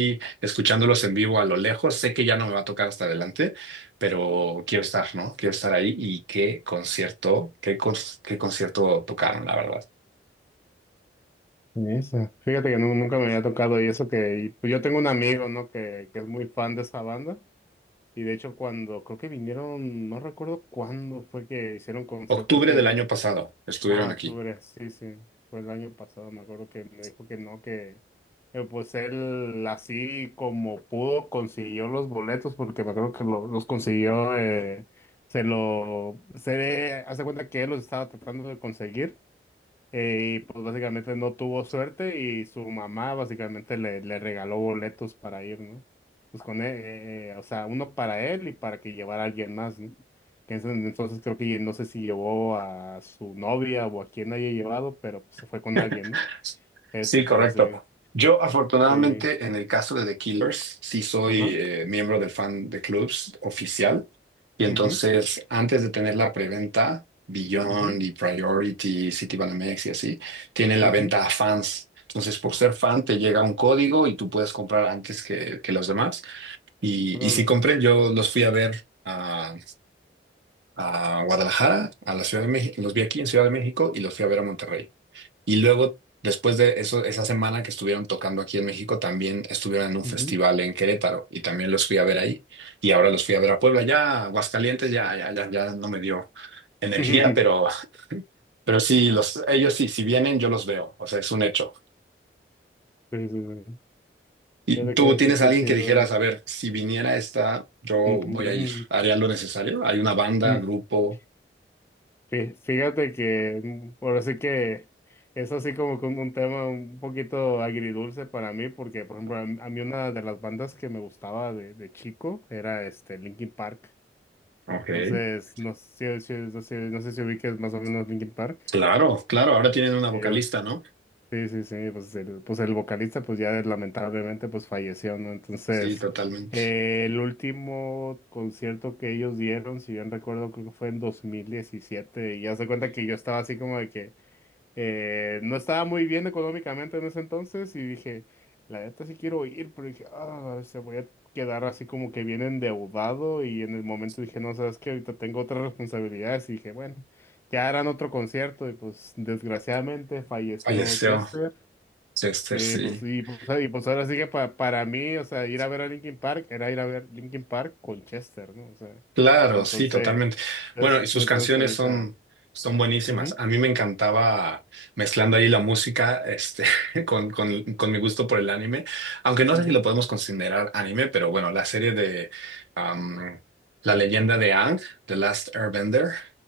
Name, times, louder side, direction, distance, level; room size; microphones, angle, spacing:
voice 1, 0.0-9.8 22.3-24.3 55.8-55.9 56.1-56.5 57.0-57.7 58.1-64.0 64.6-67.0 67.3-71.8 72.1-76.6 76.8-79.6 80.8-84.9 85.1-85.9 86.2-98.2 98.7-101.7 104.7-111.2 124.7-125.2 128.7-130.8 135.8-136.7 160.6-161.3 162.2-163.0 169.2-172.1 172.5-183.4 183.8-186.3, right 3 dB, 90° right, 0.9 m, -23 dB
voice 2, 11.8-17.4 18.2-23.0 23.9-25.2 25.5-27.9 28.5-34.8 35.3-39.1 39.9-45.8 46.3-49.9 50.5-56.2 56.9-57.8 58.9-59.3 61.3-61.6 64.7-65.0 67.7-68.0 70.8-71.1 77.1-77.6 90.0-90.4 97.0-97.4 103.1-103.8 104.8-106.1 108.1-108.8 110.4-110.6 112.3-114.8 115.4-123.8 124.9-128.6 130.1-130.4 131.3-136.0 136.5-144.1 144.8-148.2 148.7-151.1 151.4-161.5 162.5-169.0 169.6-170.2 170.8-172.0 173.1-173.4 179.5-179.8, left 1 dB, 15° left, 0.3 m, -30 dB
4.5 x 2.7 x 2.6 m
head